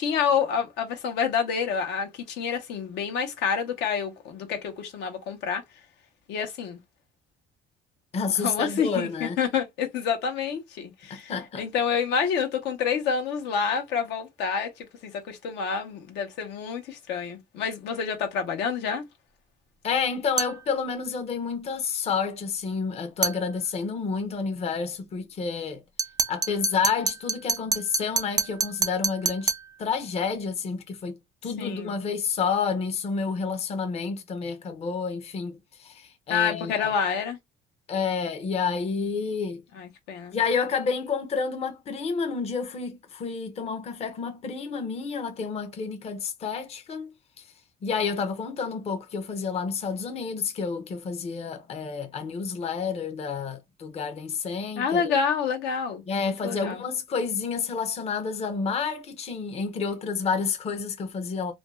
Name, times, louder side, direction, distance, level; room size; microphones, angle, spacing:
voice 1, 0.0-5.6 6.3-6.8 8.4-19.0 31.6-31.9 36.3-37.4 39.7-40.3 54.8-56.8, left 6 dB, 85° left, 0.8 m, -28 dB
voice 2, 8.1-9.4 11.1-11.7 19.8-25.8 26.3-29.5 29.8-36.9 37.9-39.6 40.3-47.5 47.8-55.2 56.1-61.5, left 5 dB, 40° left, 0.6 m, -29 dB
sound 1, 20.4-20.6 23.2-23.4 26.0-29.7, right 5 dB, 20° right, 0.3 m, -27 dB
2.5 x 2.2 x 3.0 m
cardioid pair, 110°, 17 cm